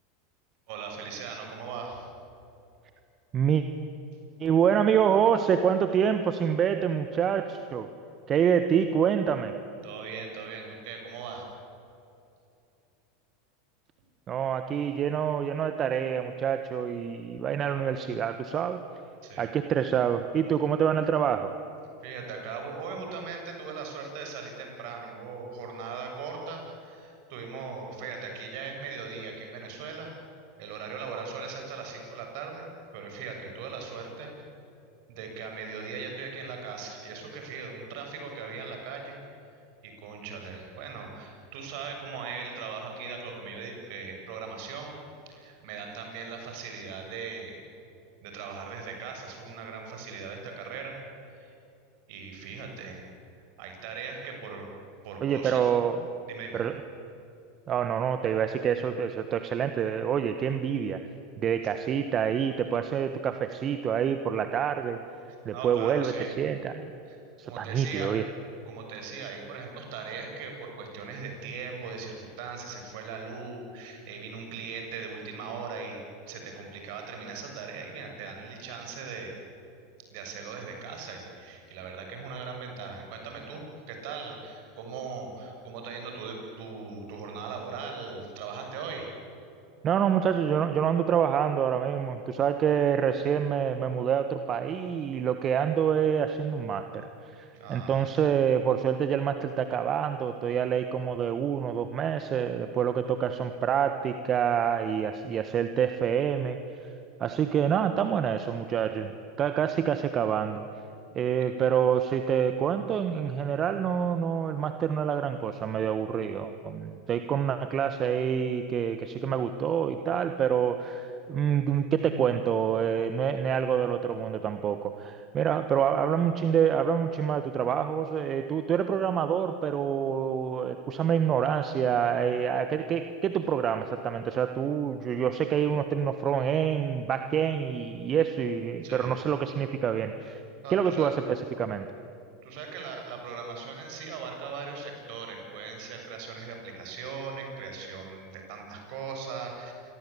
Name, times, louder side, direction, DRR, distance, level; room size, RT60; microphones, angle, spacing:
voice 1, 0.7-2.1 9.8-11.5 19.2-19.5 22.0-30.1 30.6-32.7 32.9-34.3 35.1-39.1 39.8-45.0 45.3-47.6 48.2-51.0 51.4-51.5 52.1-53.0 53.6-54.7 55.0-55.6 56.3-56.6 65.3-66.3 67.1-67.2 67.4-68.1 68.6-79.3 80.1-89.1 97.5-98.1 138.8-139.1 140.6-141.1 142.4-149.7, right 5 dB, 60° right, 3 dB, 7.4 m, -39 dB
voice 2, 3.3-3.6 4.4-7.9 8.3-9.5 14.3-18.8 19.4-21.5 55.2-56.0 56.5-56.8 57.7-61.0 61.4-65.0 65.4-66.9 67.4-68.3 89.8-106.9 107.2-109.1 109.4-110.6 111.1-140.4 140.7-141.9, right 8 dB, 35° right, 9 dB, 1.4 m, -27 dB
28.0 x 23.0 x 8.7 m, 2.7 s
hypercardioid pair, 85°, 0 cm